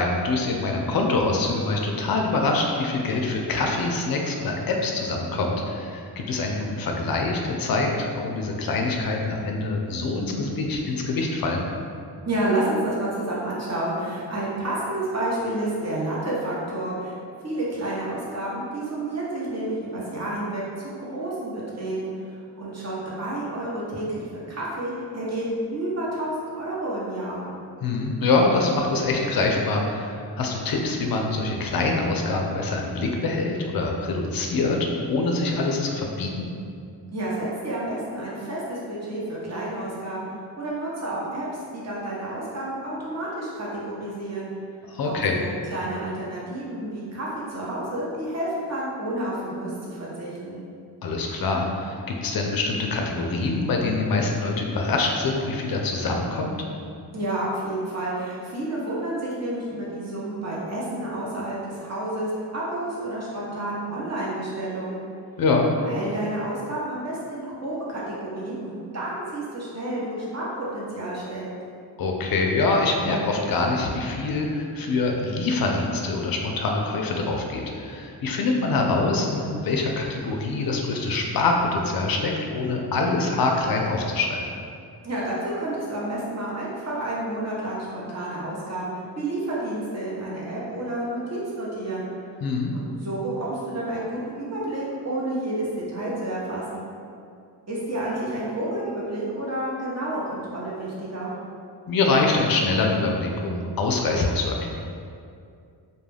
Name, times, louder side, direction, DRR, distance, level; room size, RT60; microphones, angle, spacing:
voice 1, 0.0-11.7 27.8-36.5 44.9-45.4 51.0-56.7 65.4-65.7 72.0-84.4 92.4-92.7 101.9-104.7, left 3 dB, 55° left, 1 dB, 0.5 m, -24 dB
voice 2, 12.3-17.2 17.4-22.1 22.6-24.2 24.5-27.5 37.1-40.2 40.6-44.5 45.0-50.6 57.1-65.0 65.8-71.4 85.0-88.9 89.2-92.0 92.7-96.9 97.7-101.3, right 1 dB, 35° right, -6 dB, 0.9 m, -30 dB
2.2 x 2.2 x 3.3 m, 2.4 s
cardioid pair, 55°, 43 cm